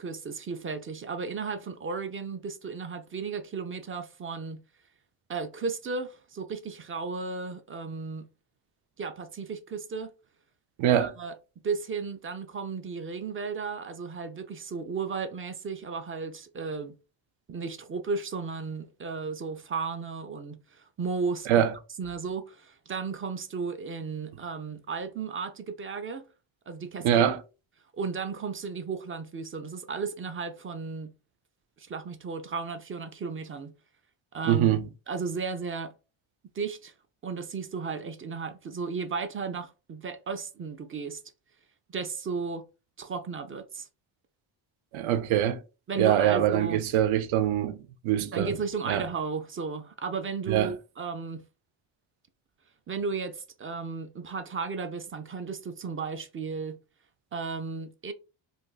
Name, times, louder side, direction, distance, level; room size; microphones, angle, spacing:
voice 1, 0.0-4.6 5.3-8.3 9.0-10.1 10.9-11.4 11.6-17.0 17.5-21.7 22.0-26.3 26.7-27.3 27.9-31.1 31.8-33.7 34.3-34.8 35.1-35.9 36.5-36.9 37.2-41.2 41.9-42.6 43.0-43.9 45.9-46.8 48.3-51.5 52.9-56.8 57.3-58.1, right 5 dB, 30° right, 0.4 m, -34 dB
voice 2, 10.8-11.1 21.5-21.7 27.0-27.4 34.5-34.8 44.9-45.6 46.0-47.8 48.0-48.5 48.9-49.0 50.5-50.7, right 11 dB, 70° right, 0.6 m, -23 dB
2.5 x 2.4 x 3.8 m
cardioid pair, 95°, 49 cm